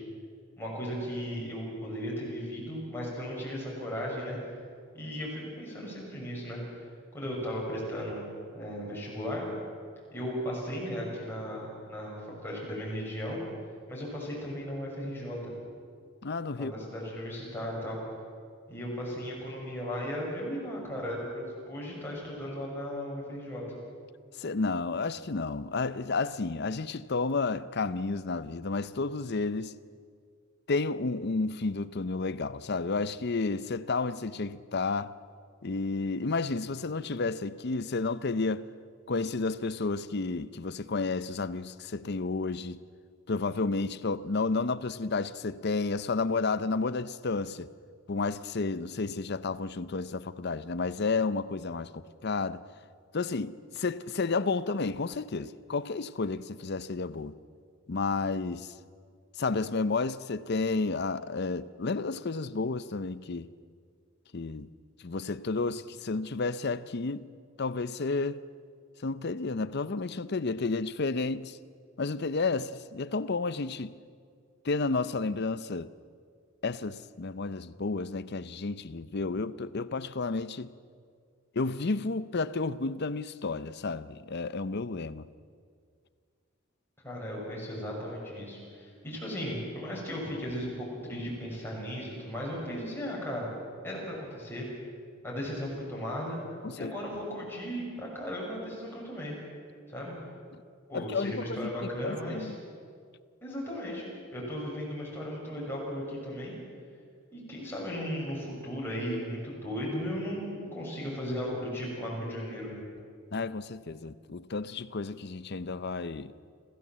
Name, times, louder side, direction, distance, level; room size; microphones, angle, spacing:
voice 1, 0.6-4.4 4.9-6.6 7.1-8.2 8.5-9.5 10.1-12.2 12.4-13.4 13.9-15.5 16.5-18.0 18.7-23.8 87.0-93.5 93.8-94.7 95.2-96.4 96.8-99.3 99.9-100.1 100.9-102.5 103.4-104.0 104.3-106.6 107.3-112.8, equal, 10° left, 6.5 m, -36 dB
voice 2, 16.2-16.7 24.3-29.7 30.7-35.2 35.6-38.7 39.1-42.8 43.3-47.7 48.1-52.6 53.1-57.4 57.9-58.7 59.4-63.5 64.3-64.7 65.0-67.3 67.6-68.4 69.0-71.6 72.0-74.0 74.6-75.9 76.6-80.7 81.5-85.3 96.6-96.9 100.5-100.6 100.9-102.6 113.3-116.3, left 3 dB, 55° left, 0.7 m, -31 dB
26.5 x 15.0 x 7.5 m
head